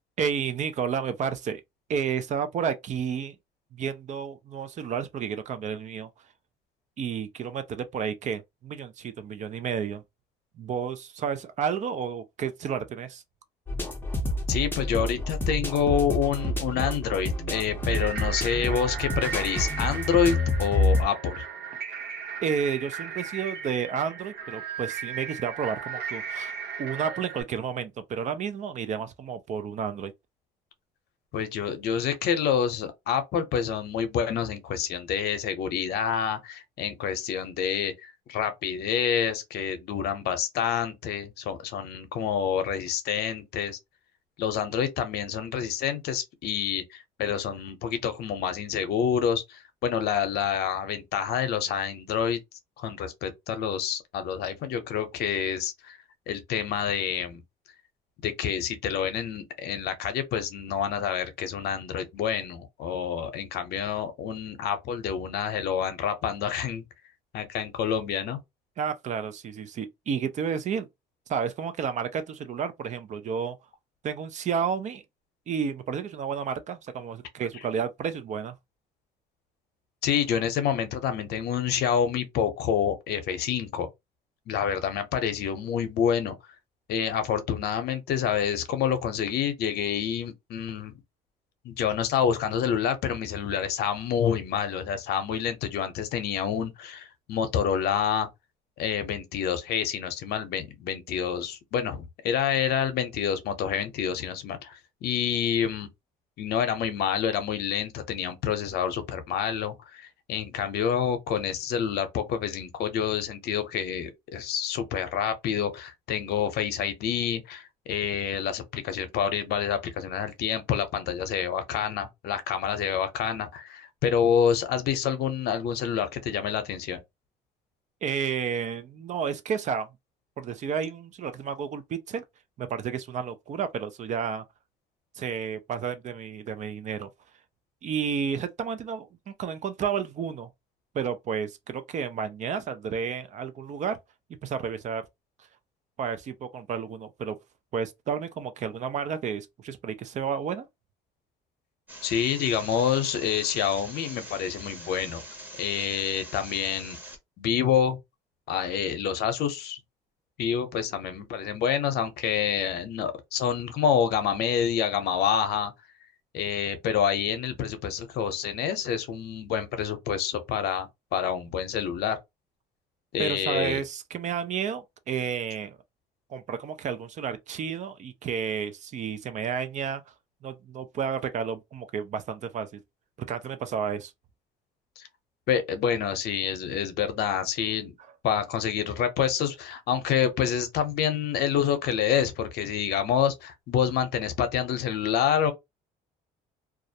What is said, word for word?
Hey Nico, háblame, parce. Eh, estaba por aquí viendo nuevos celulares porque quiero cambiar el mío y quiero meterle por ahí que un milloncito, un millón y medio. ¿Vos sabes algo o qué celular tenés? Sí, pues yo ahorita tengo un, un Android, eh, pero no sé vos qué preferís, Android o Apple. Eh, yo siempre he sido de Android, pero pues sí me quisiera probar como que un Apple en cualquier momento, pero ahora mismo me iría más como por un Android. Pues yo, yo sé que los Apple pues son muy buenos en cuestión de seguridad, en cuestión de rapidez, que duran bastante, son, son como resistentes. Los Android también son resistentes y pero son un poquito como más inseguros. Bueno, la, la ventaja de los Android con respecto a los a los iPhone, yo creo que es el tema de de que si te lo ven en, en la calle, pues no van a saber que es un Android bueno. O en cambio, un Apple de una se lo van rapando acá en, acá en Colombia, ¿no? Ah, claro, sí, sí, sí. ¿Y qué te voy a decir? Sabes como que la marca de tu celular, por ejemplo, yo tengo un Xiaomi y me parece que es una buena marca, o sea, como que su calidad-precio es buena. Sí, yo en este momento también tengo un Xiaomi Poco F cinco. La verdad me ha parecido muy bueno. Eh, afortunadamente, ¿sabes cómo lo conseguí? Llegué y mm, yo no estaba buscando celular, pero mi celular estaba muy malo, o sea, estaba muy lento. Yo antes tenía un Motorola eh, veintidós G, si no estoy mal, ve- veintidós, bueno, era, era el veintidós, Moto G veintidós, si no estoy mal. Y, mm, y no, era muy malo, era muy lento, tenía un procesador súper malo. En cambio, con este celular Poco F cinco yo he sentido que es súper rápido, tengo Face I D, eh, las aplicaciones, puedo abrir varias aplicaciones al tiempo, la pantalla se ve bacana, la cámara se ve bacana. Pero vos has visto algún, algún celular que te llame la atención. Eh, no, es que, o sea, por decir, hay un celular que se llama Google Pixel, me parece que es una locura, pero eso ya se pasa de mi, de mi dinero. Y exactamente no, como que no he encontrado alguno, pero pues creo que mañana saldré a algún lugar y pues a revisar para ver si puedo comprar alguno, pero pues darme como que alguna marca que escuches por ahí que sea buena. Sí, digamos, eh, Xiaomi me parece muy bueno. Eh, también Vivo, ah, eh, los Asus Vivo, pues también me parecen buenos, aunque no, son como gama media, gama baja, eh, pero ahí en el presupuesto que vos tenés es un buen presupuesto para, para un buen celular. Pero Eh, ¿sabes qué me da miedo? Eh, comprar como que algún celular chino y que si se me daña no, no pueda arreglarlo como que bastante fácil, porque antes me pasaba eso. Ve- Bueno, sí, es, es verdad, sí, para conseguir repuestos, aunque pues es también el uso que le des, porque si digamos vos mantenés pateando el celular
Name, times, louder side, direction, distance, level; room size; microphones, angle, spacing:
voice 1, 0.2-1.6 1.9-3.3 3.7-6.1 7.0-10.0 10.6-13.2 22.4-30.1 68.8-70.9 71.3-73.6 74.0-75.0 75.5-78.5 128.0-129.9 130.4-132.2 132.6-134.4 135.2-137.1 137.8-140.5 140.9-144.0 144.4-145.0 146.0-147.4 147.7-150.6 173.2-175.8 176.3-180.0 180.4-182.8 183.3-184.1, right 7 dB, 45° right, 0.4 m, -31 dB
sound 1, 13.7-21.0, left 1 dB, 10° left, 0.6 m, -28 dB
voice 2, 14.5-21.4 31.3-43.8 44.4-52.4 52.8-56.0 56.3-57.4 58.2-66.8 67.3-68.4 80.0-83.9 84.5-86.4 86.9-91.0 91.6-98.3 98.8-105.9 106.4-127.0 152.0-155.2 155.6-157.0 157.4-158.0 158.5-159.8 160.4-165.7 166.3-170.9 171.1-172.2 173.1-173.8 185.0-185.1 185.5-187.9 188.2-195.5, left 8 dB, 70° left, 0.7 m, -27 dB
sound 2, 17.8-27.4, right 7 dB, 70° right, 0.8 m, -36 dB
sound 3, 151.9-157.2, right 1 dB, 10° right, 0.9 m, -43 dB
2.3 x 2.0 x 2.7 m
cardioid pair, 110°, 17 cm